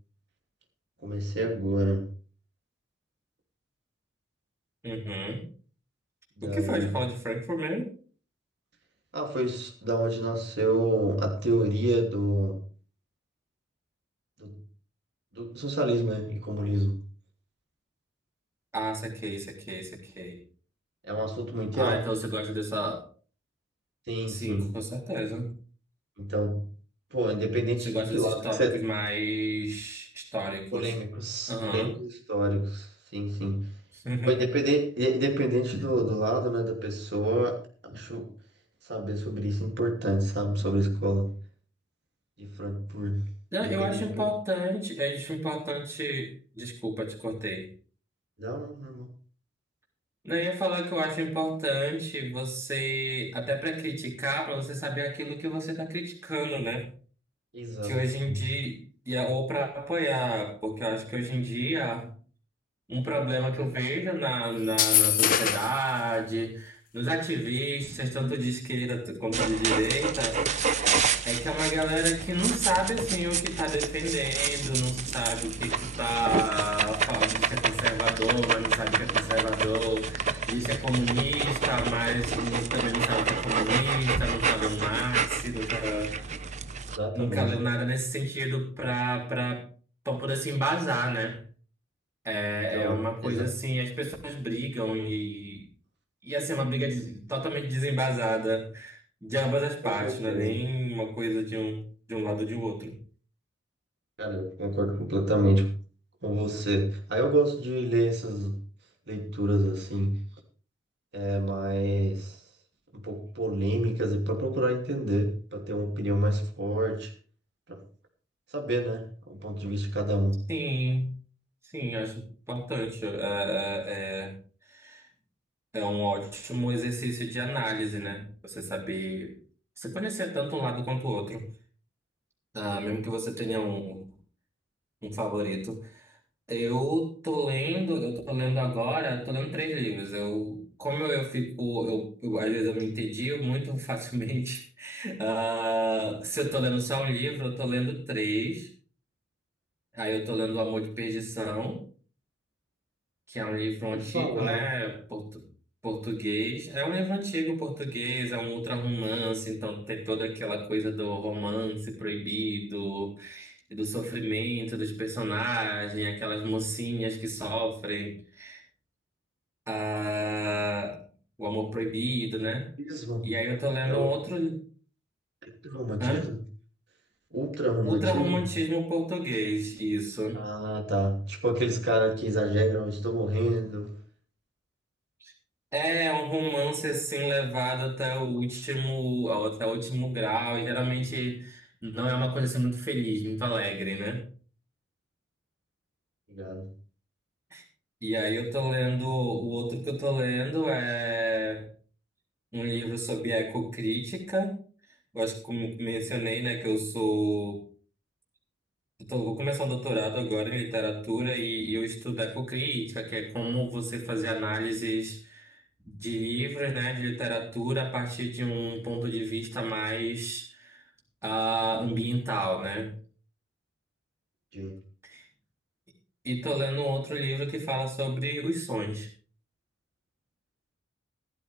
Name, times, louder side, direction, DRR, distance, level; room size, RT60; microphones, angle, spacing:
voice 1, 1.0-2.1 6.4-6.9 9.1-12.6 14.4-14.5 15.3-17.0 19.3-19.4 21.1-22.0 24.1-24.6 26.2-26.6 27.1-28.7 30.7-33.7 34.2-37.5 37.8-38.3 38.8-41.3 42.4-43.3 43.6-44.2 48.4-49.1 57.5-57.9 58.3-58.4 87.0-87.5 92.5-93.4 99.8-100.5 104.2-105.7 106.2-108.6 109.1-110.2 111.1-112.4 112.9-117.1 117.7-117.8 118.5-120.4 132.6-132.8 153.9-154.6 172.8-173.3 173.9-174.1 175.6-176.4 177.3-178.5 180.3-183.9 196.3-196.7 224.5-224.7, right 1 dB, 60° right, 2 dB, 3.0 m, -28 dB
voice 2, 4.8-5.4 6.4-7.9 18.7-20.4 21.7-23.0 24.3-25.5 27.8-30.9 31.5-31.9 33.9-34.5 43.5-47.7 50.2-56.8 57.8-58.8 59.1-62.1 62.9-70.9 71.2-86.3 87.1-89.6 90.1-91.4 92.2-95.6 96.2-101.8 102.1-103.0 120.5-121.1 121.7-124.3 124.7-125.0 125.7-129.4 129.8-131.4 132.5-134.0 135.0-136.0 136.5-148.7 149.9-151.8 153.3-155.4 155.8-168.6 169.7-171.0 171.4-172.7 173.2-174.6 176.0-176.2 177.8-180.4 185.2-185.3 185.7-194.2 197.5-197.6 198.0-201.7 202.5-204.6 205.1-207.6 209.1-215.6 215.8-220.8 221.2-222.9 225.0-225.2 226.2-229.1, right 1 dB, 15° right, 0 dB, 3.8 m, -30 dB
sound 1, 64.6-65.8, left 10 dB, 45° left, 0.9 m, -23 dB
sound 2, 69.3-87.0, right 6 dB, 35° right, 0.9 m, -29 dB
16.0 x 13.0 x 3.5 m, 0.38 s
head